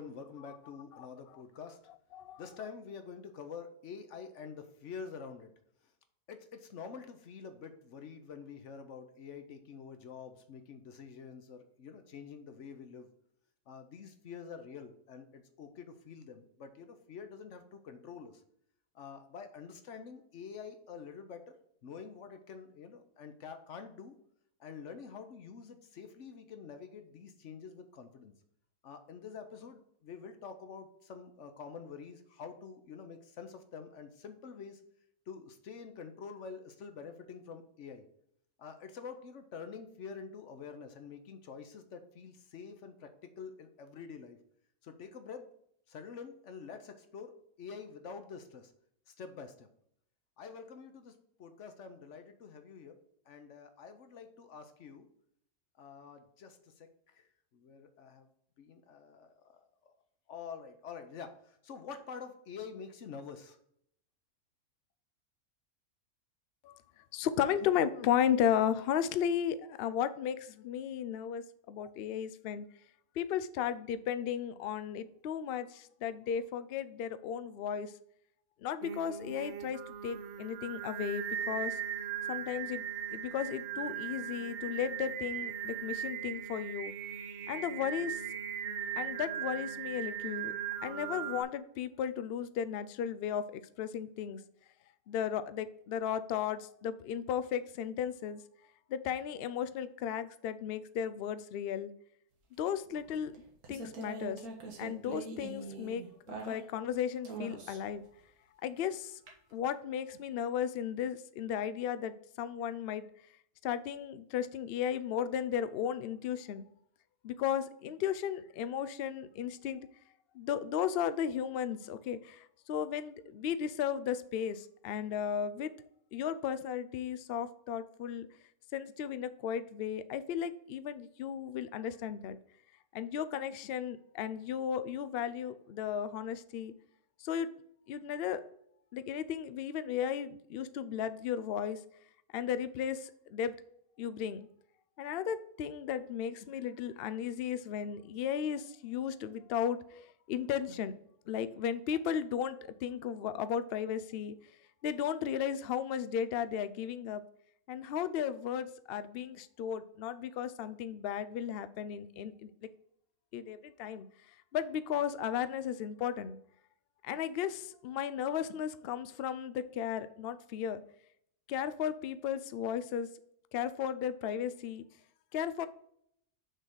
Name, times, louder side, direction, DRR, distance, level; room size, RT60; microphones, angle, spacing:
voice 1, 0.0-1.8 2.4-5.5 6.3-13.1 13.7-18.4 18.9-21.6 21.8-24.1 24.6-28.3 28.8-34.8 35.3-38.0 38.6-43.1 43.4-44.4 44.8-45.5 45.9-47.3 47.6-48.7 49.1-49.7 50.4-51.1 51.4-53.0 53.3-55.1 55.8-57.3 57.5-58.3 58.6-59.4 59.9-60.0 60.3-63.6, left 6 dB, 55° left, 8 dB, 1.0 m, -47 dB
voice 2, 67.1-72.7 73.2-77.9 78.6-81.8 82.3-82.8 83.1-86.9 87.5-88.2 89.0-90.5 90.8-94.4 95.1-98.4 98.9-101.9 102.6-103.3 103.7-104.4 104.8-108.0 108.6-109.2 109.5-113.1 113.6-116.7 117.2-119.8 120.3-125.7 126.1-128.3 128.7-132.4 132.9-136.7 137.2-137.5 137.9-138.4 138.9-141.8 142.3-143.6 144.0-144.5 145.0-150.0 150.3-150.9 151.3-154.3 154.8-157.2 157.7-162.7 163.3-164.1 164.5-166.4 167.0-170.8 171.5-173.1 173.5-174.8 175.3-175.7, left 9 dB, 85° left, 13 dB, 0.5 m, -35 dB
Singing, 78.8-91.4, right 9 dB, 55° right, 0.7 m, -39 dB
sound 1, 103.0-106.9 107.2-108.0 109.3-109.4, right 3 dB, 75° right, 1.8 m, -43 dB
6.5 x 3.9 x 6.3 m, 0.69 s
omnidirectional pair, 1.6 m